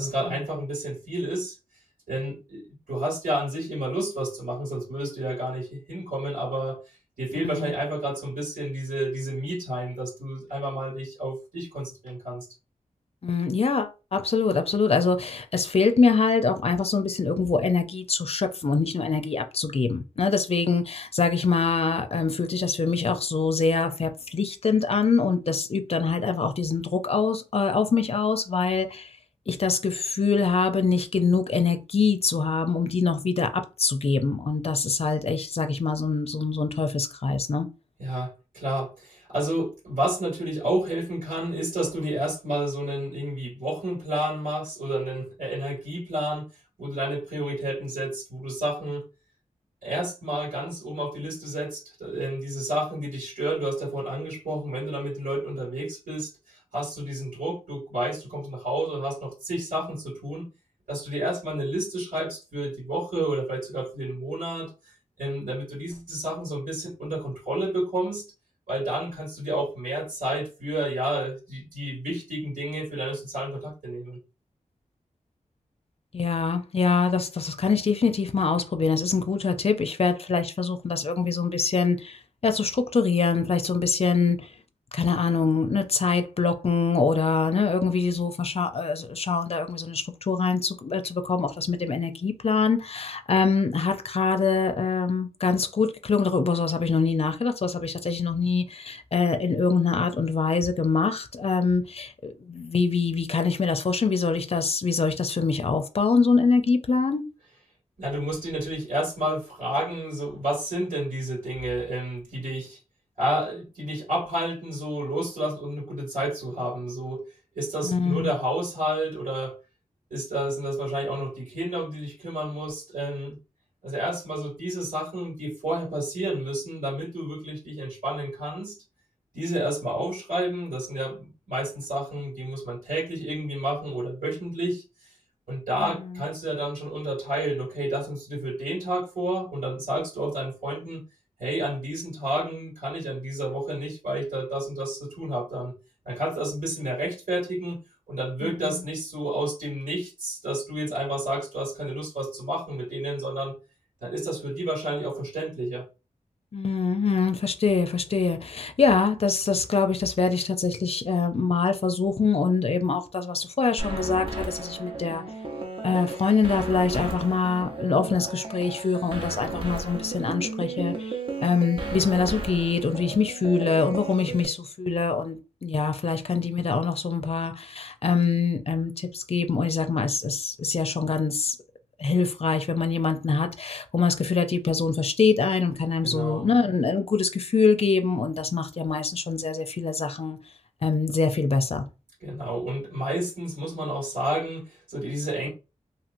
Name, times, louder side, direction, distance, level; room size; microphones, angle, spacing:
voice 1, 0.0-1.6 2.1-2.6 2.9-6.8 7.2-12.5 38.0-46.5 46.8-49.1 49.8-60.5 60.9-68.2 68.7-74.2 108.0-112.8 113.2-117.3 117.6-119.6 120.1-123.4 123.8-128.8 129.3-134.8 135.5-141.0 141.4-145.7 146.1-147.8 148.1-153.6 154.0-155.8 186.0-186.5 192.2-195.5, right 1 dB, 85° right, 1.9 m, -30 dB
voice 2, 7.3-7.8 13.2-29.1 29.5-37.7 76.1-84.5 84.9-107.2 117.8-118.3 135.8-136.2 148.4-148.8 156.5-165.2 165.8-181.5 182.0-190.4 190.8-191.8, left 5 dB, 45° left, 0.4 m, -24 dB
sound 1, 163.8-174.5, right 2 dB, 40° right, 0.7 m, -34 dB
2.9 x 2.8 x 2.5 m
wide cardioid pair, 85°, 14 cm